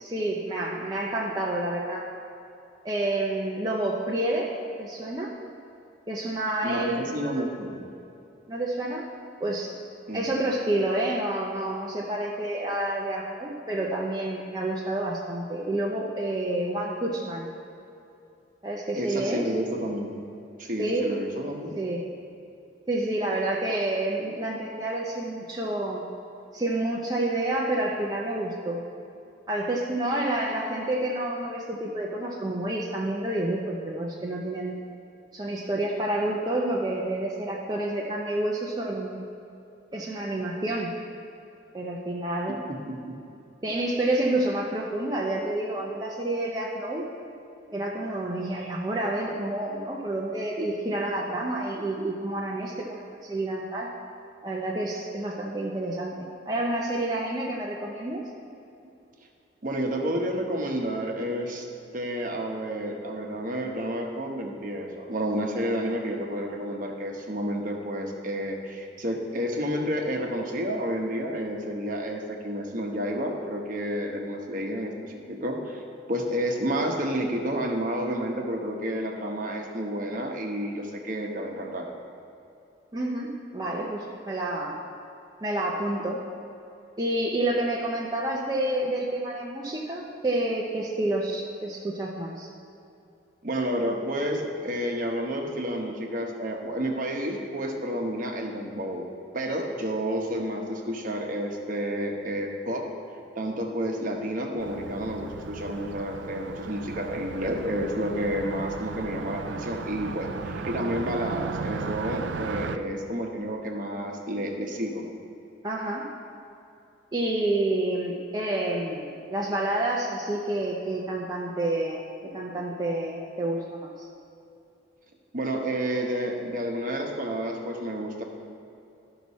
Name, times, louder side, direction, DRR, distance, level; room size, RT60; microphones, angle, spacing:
voice 1, 0.0-2.1 2.8-5.3 6.1-7.1 8.5-9.1 9.4-9.7 10.1-17.5 18.6-19.5 20.8-21.1 21.8-22.0 22.9-26.1 26.5-28.8 29.5-34.8 35.3-39.2 39.9-40.9 41.7-42.6 43.6-47.0 47.7-53.9 54.4-58.2 82.9-84.8 85.4-86.2 87.0-92.5 115.6-116.1 117.1-124.1, right 1 dB, 20° right, -3 dB, 0.7 m, -29 dB
voice 2, 6.6-7.9 10.1-10.3 19.0-20.2 20.6-21.8 42.7-43.2 59.6-61.7 61.9-75.8 76.1-81.9 93.4-99.0 99.3-102.9 103.3-115.0 125.3-128.2, equal, 45° right, 1 dB, 1.0 m, -30 dB
Car passing by, 104.6-112.8, right 4 dB, 85° right, 0.4 m, -36 dB
13.0 x 5.9 x 4.2 m, 2.7 s
head